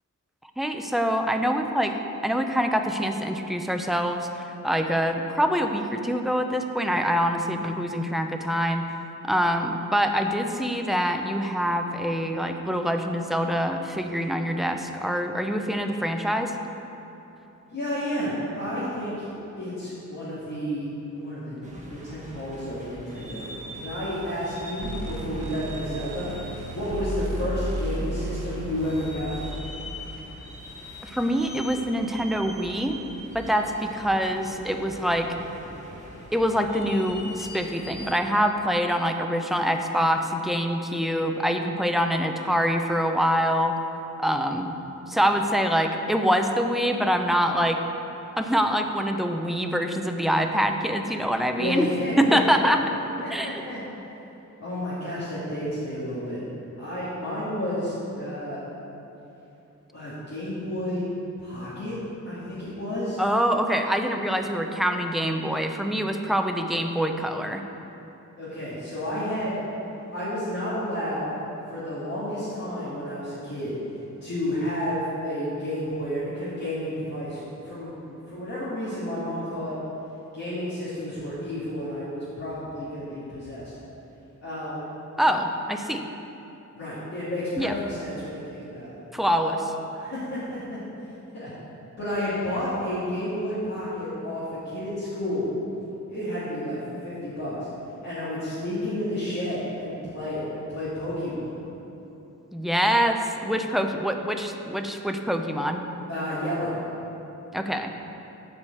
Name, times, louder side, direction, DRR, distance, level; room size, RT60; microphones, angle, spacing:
voice 1, 0.6-1.9 2.2-8.8 9.2-16.6 31.0-33.0 33.3-35.3 36.3-43.8 44.2-44.7 45.1-47.8 48.4-51.9 52.2-52.8 53.3-53.6 63.2-67.6 85.2-86.1 87.6-87.7 89.1-89.6 102.5-105.8 107.5-107.9, equal, ahead, 4 dB, 0.5 m, -25 dB
voice 2, 17.7-19.3 19.6-20.9 21.1-29.3 51.6-52.4 53.2-53.8 54.6-56.4 56.8-58.6 59.9-61.1 61.4-61.9 62.3-63.2 68.4-69.6 70.1-71.3 71.7-73.8 74.2-79.7 80.3-83.7 84.4-84.8 86.7-89.0 89.3-89.6 89.9-90.8 91.3-91.5 92.0-95.5 96.1-97.7 98.0-101.6 106.1-106.8, left 1 dB, 55° left, -12 dB, 2.3 m, -31 dB
sound 1, 21.6-38.1, equal, 25° right, 1.6 m, -42 dB
sound 2, 24.8-29.6, right 2 dB, 85° right, 1.0 m, -33 dB
8.7 x 4.9 x 7.7 m, 3.0 s
wide cardioid pair, 130°, 31 cm